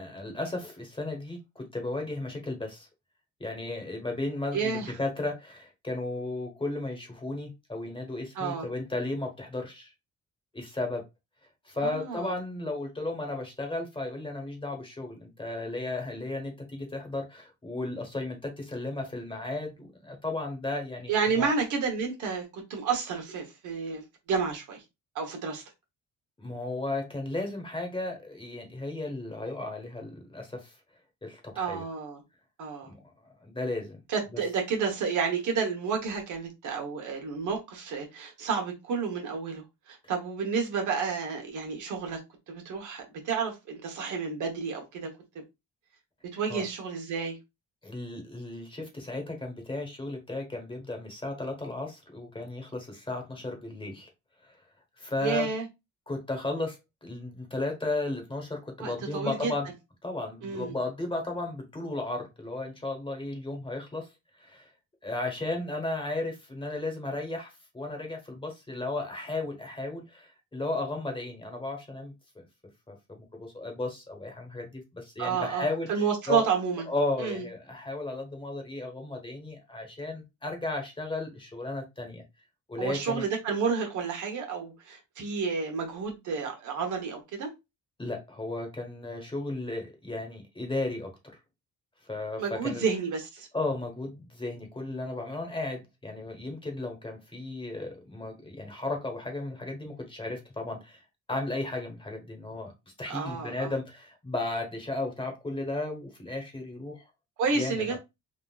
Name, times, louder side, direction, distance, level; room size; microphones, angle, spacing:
voice 1, 0.0-2.9 3.4-9.9 10.5-11.0 11.6-21.1 21.4-21.5 26.4-30.7 31.2-31.8 32.9-34.0 34.3-34.4 46.5-46.6 47.8-54.1 54.4-54.6 55.0-55.5 56.1-59.7 60.0-64.1 64.3-64.7 65.0-72.4 72.9-76.4 76.9-82.2 82.7-83.3 88.0-91.1 92.1-92.8 93.5-101.0 101.3-102.7 103.0-107.1 107.5-108.0, left 2 dB, 15° left, 1.2 m, -34 dB
voice 2, 4.5-4.9 8.3-8.7 11.8-12.3 21.1-24.0 24.3-24.8 25.1-25.6 31.5-32.2 32.6-32.9 34.1-42.2 42.5-45.1 46.3-47.4 55.2-55.6 58.8-59.5 60.4-60.8 75.2-76.9 77.2-77.4 82.8-87.5 92.4-93.5 103.1-103.7 107.4-108.0, right 5 dB, 80° right, 1.1 m, -30 dB
3.7 x 2.3 x 2.3 m
cardioid pair, 90°, 30 cm